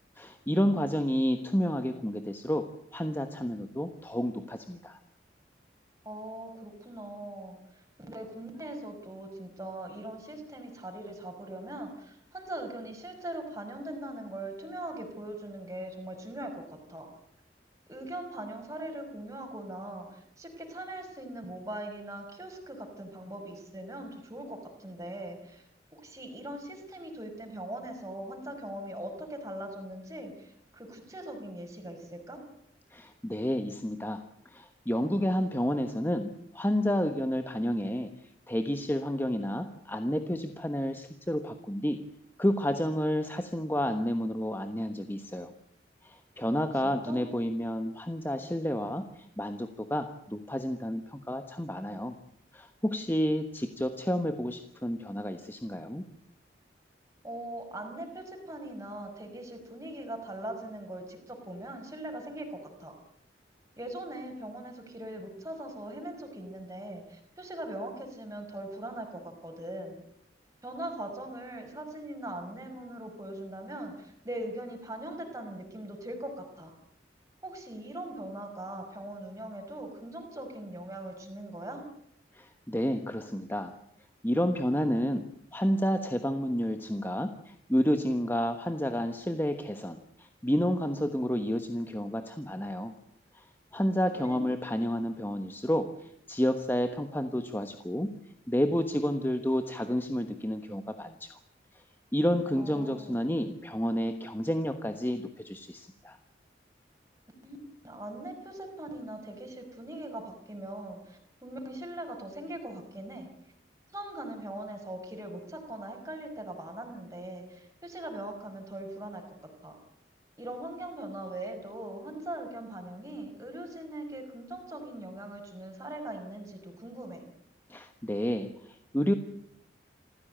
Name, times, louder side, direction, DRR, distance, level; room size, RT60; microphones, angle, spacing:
voice 1, 0.2-5.0 32.9-42.0 42.4-45.5 46.0-52.2 52.5-56.0 82.3-83.8 84.2-92.9 93.3-93.4 93.7-98.2 98.5-101.4 101.7-101.8 102.1-106.2 127.7-129.1, equal, 10° left, 7 dB, 1.2 m, -30 dB
voice 2, 6.0-17.1 17.9-25.6 25.9-32.4 46.6-47.3 57.2-62.9 63.8-69.9 70.6-76.7 77.4-81.8 94.2-94.4 102.6-103.2 107.4-107.6 107.8-113.3 113.9-119.2 119.6-119.8 120.4-127.2, right 1 dB, 15° right, 3 dB, 5.3 m, -41 dB
27.5 x 15.5 x 8.9 m, 0.74 s
head